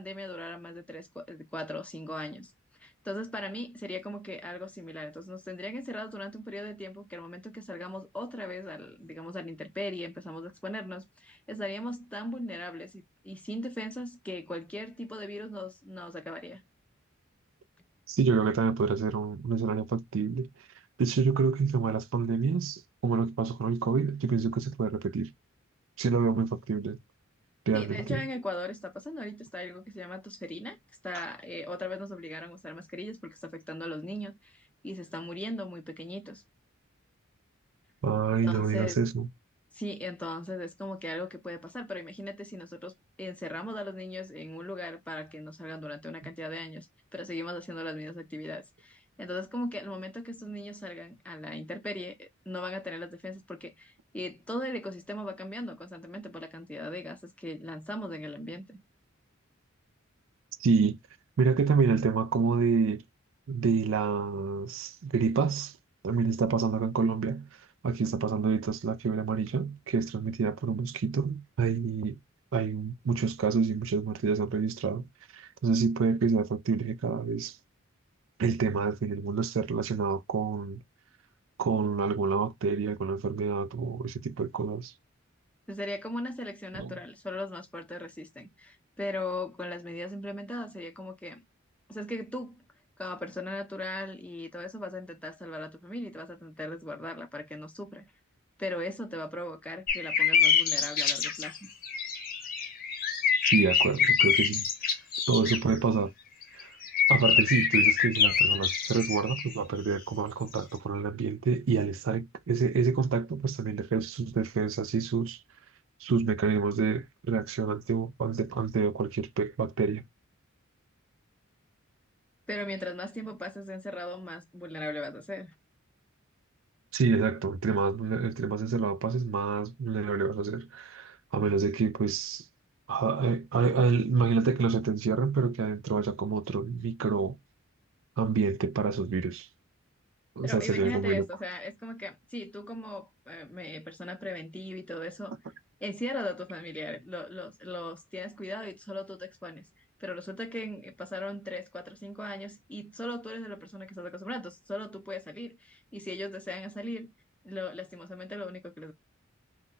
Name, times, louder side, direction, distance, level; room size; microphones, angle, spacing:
voice 1, 0.0-2.5 2.8-16.6 27.7-30.8 31.0-36.4 38.4-39.0 39.7-46.9 47.1-58.8 85.7-91.4 91.9-92.7 93.0-98.1 98.6-101.7 122.5-125.5 140.4-145.4 145.8-149.7 150.0-157.1 157.4-158.9, left 1 dB, 5° left, 0.5 m, -39 dB
voice 2, 18.1-20.5 21.0-25.3 26.0-27.0 27.7-28.3 38.0-39.3 60.6-61.0 61.4-63.0 63.5-65.7 66.0-67.5 67.8-72.2 72.5-75.1 75.3-77.5 78.4-80.8 81.6-84.9 86.8-87.0 103.4-104.6 105.3-106.1 106.6-106.7 107.1-115.4 116.0-120.0 126.9-132.4 132.9-137.4 138.2-139.5 140.4-141.3, right 5 dB, 70° right, 0.4 m, -28 dB
sound 1, 99.9-101.6 101.8-105.6 106.4-109.5 110.6-110.7, left 6 dB, 45° left, 0.7 m, -25 dB
2.6 x 2.2 x 3.6 m
head